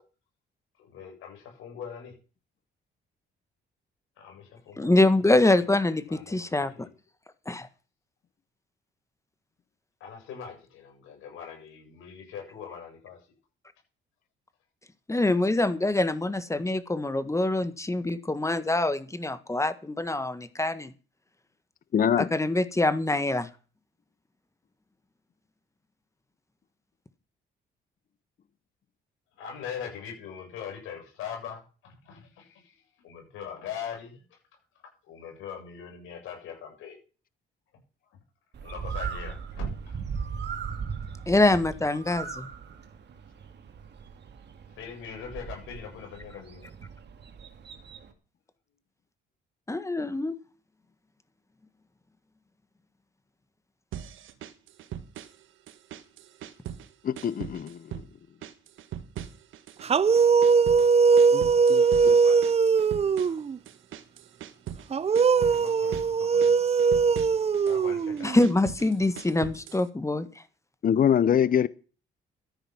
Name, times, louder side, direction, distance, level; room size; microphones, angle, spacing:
voice 1, 0.8-2.1 4.2-5.1 6.1-6.9 10.0-13.2 29.4-32.7 33.0-34.2 35.0-36.9 38.6-40.0 44.8-46.6 61.9-62.4 63.0-63.4 65.3-66.6 67.6-68.4, left 7 dB, 90° left, 7.5 m, -42 dB
voice 2, 4.8-6.7 7.5-7.7 15.1-20.9 22.2-23.5 41.3-42.5 49.7-50.3 68.2-70.3, left 2 dB, 15° left, 1.6 m, -25 dB
voice 3, 21.9-22.3 57.0-57.8 61.3-62.2 70.8-71.7, left 9 dB, 45° left, 0.8 m, -24 dB
Bird, 38.5-48.1, right 6 dB, 60° right, 2.5 m, -38 dB
sound 1, 53.9-55.4 55.7-56.9 57.2-58.1 58.4-59.9 60.2-64.9 65.1-66.1 66.4-67.8 68.2-69.9, right 10 dB, 80° right, 1.5 m, -40 dB
sound 2, 59.8-63.6 64.9-68.5, right 5 dB, 30° right, 0.6 m, -21 dB
13.0 x 10.5 x 6.0 m
cardioid pair, 90°, 20 cm